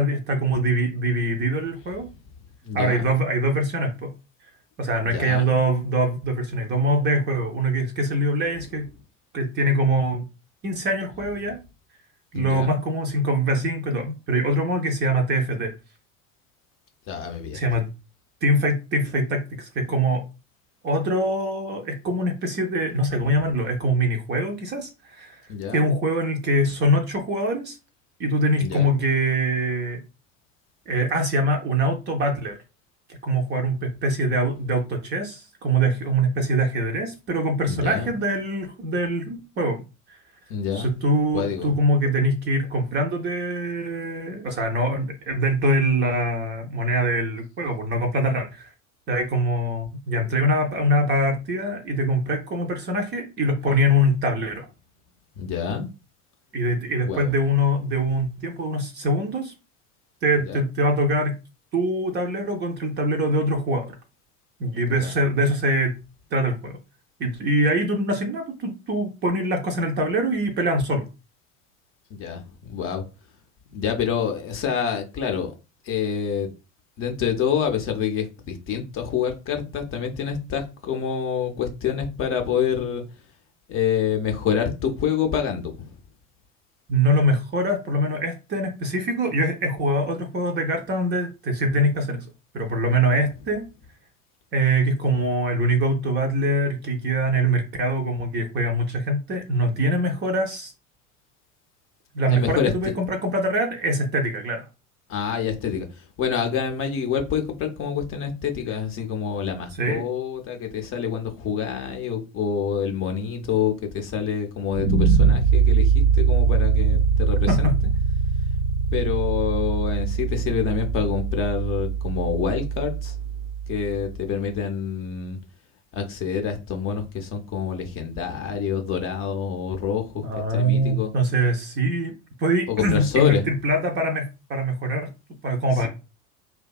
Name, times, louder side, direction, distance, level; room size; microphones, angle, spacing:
voice 1, 0.0-2.1 2.7-4.1 4.8-8.9 9.3-10.3 10.6-11.6 12.3-15.7 17.5-17.9 18.4-20.2 20.8-25.4 25.7-27.8 28.2-30.0 30.9-32.6 33.1-39.8 40.1-40.2 40.7-48.7 49.1-54.7 56.5-59.5 60.2-61.4 61.7-64.0 64.6-66.0 66.3-66.8 67.2-71.1 86.9-92.3 92.5-93.7 94.5-100.7 102.1-104.6 109.8-110.1 117.5-117.8 130.2-135.1 135.4-135.9, right 1 dB, 25° right, 0.4 m, -23 dB
voice 2, 2.6-3.1 5.0-5.6 12.3-12.7 17.1-17.6 25.5-25.8 28.6-28.9 37.7-38.1 40.5-40.9 41.3-41.7 55.4-55.9 57.1-57.3 60.4-60.6 64.9-65.1 72.1-73.0 73.7-75.5 75.8-76.5 77.0-83.0 83.7-85.9 102.3-102.9 105.1-117.7 118.9-123.1 123.7-125.4 125.9-130.2 130.5-131.1 132.7-133.4, left 7 dB, 35° left, 0.5 m, -27 dB
sound 1, 114.7-123.8, right 6 dB, 70° right, 0.6 m, -22 dB
2.5 x 2.2 x 2.3 m
figure-of-eight pair, 75°, 41 cm